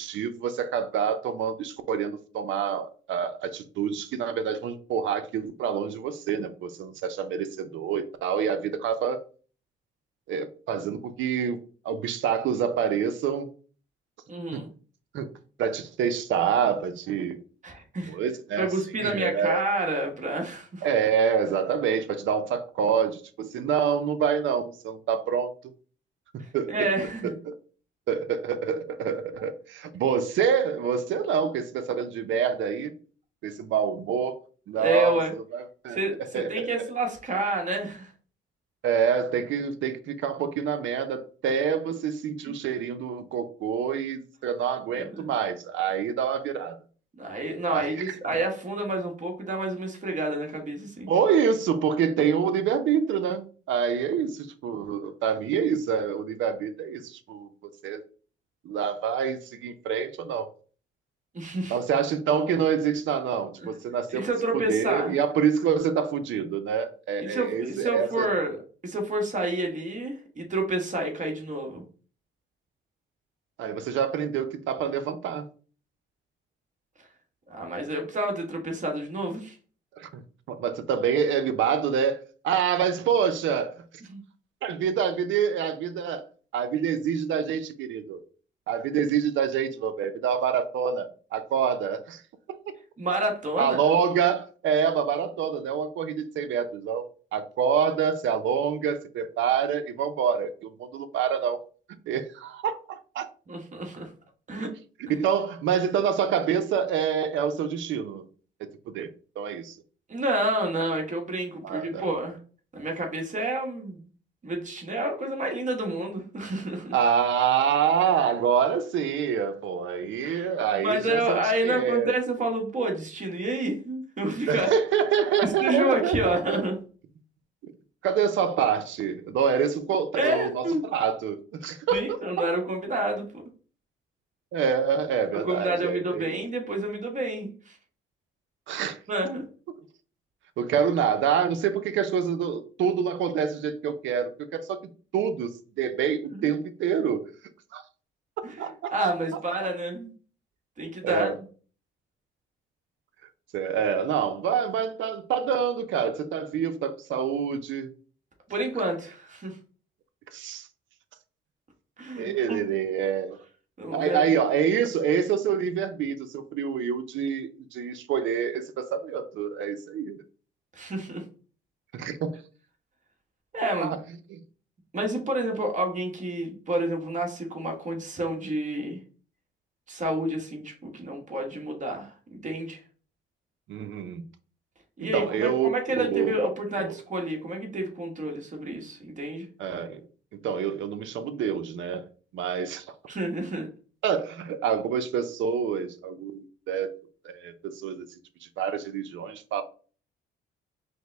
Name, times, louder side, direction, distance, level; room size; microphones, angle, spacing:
voice 1, 0.0-9.2 10.3-11.6 11.8-13.5 14.5-14.7 15.1-15.3 15.6-17.4 18.1-19.6 20.8-25.5 26.5-26.9 27.2-27.6 28.1-32.9 33.4-34.4 34.7-36.0 36.3-36.7 38.8-46.8 47.7-48.2 51.1-57.5 57.8-58.0 58.6-60.5 61.7-64.3 64.5-68.3 73.6-75.5 80.0-80.2 80.5-83.8 84.6-86.3 86.5-88.2 88.7-92.2 92.5-92.6 93.6-101.6 102.1-103.3 105.1-108.2 108.9-109.1 109.4-109.8 111.6-112.1 116.9-122.1 122.4-122.5 124.5-126.6 127.6-127.7 128.0-132.2 134.5-136.4 138.7-139.0 139.7-139.8 140.6-144.8 145.1-145.5 145.8-147.3 147.7-147.8 148.4-148.9 149.6-149.7 151.0-151.4 153.5-157.9 160.3-160.7 162.2-163.4 163.9-170.2 171.9-172.4 173.8-174.0 174.3-174.4 183.7-184.2 185.0-185.7 186.0-186.3 186.8-186.9 189.6-190.0 190.3-192.1 192.3-192.9 194.0-196.9 197.2-198.1 198.6-199.6, right 7 dB, 75° right, 0.5 m, -27 dB
voice 2, 14.3-14.7 17.6-18.2 18.6-20.8 26.7-27.4 34.8-35.3 35.9-38.1 42.5-42.6 45.0-45.2 47.2-51.1 61.3-61.8 64.1-65.2 67.2-68.6 68.8-71.8 77.5-79.6 84.1-84.2 93.0-93.8 103.5-104.1 104.5-104.7 105.1-105.2 110.1-112.4 112.7-114.0 114.4-116.9 120.2-120.5 120.8-124.7 125.4-126.8 130.1-130.8 131.9-133.4 135.4-137.8 139.1-139.5 146.3-146.5 148.4-150.1 150.8-151.3 158.5-159.6 162.0-162.6 163.8-164.2 170.7-171.2 173.5-174.0 174.9-179.0 179.9-182.8 185.0-189.5 193.1-193.7, right 1 dB, 40° right, 1.2 m, -29 dB
5.2 x 2.1 x 3.3 m
cardioid pair, 90°, 20 cm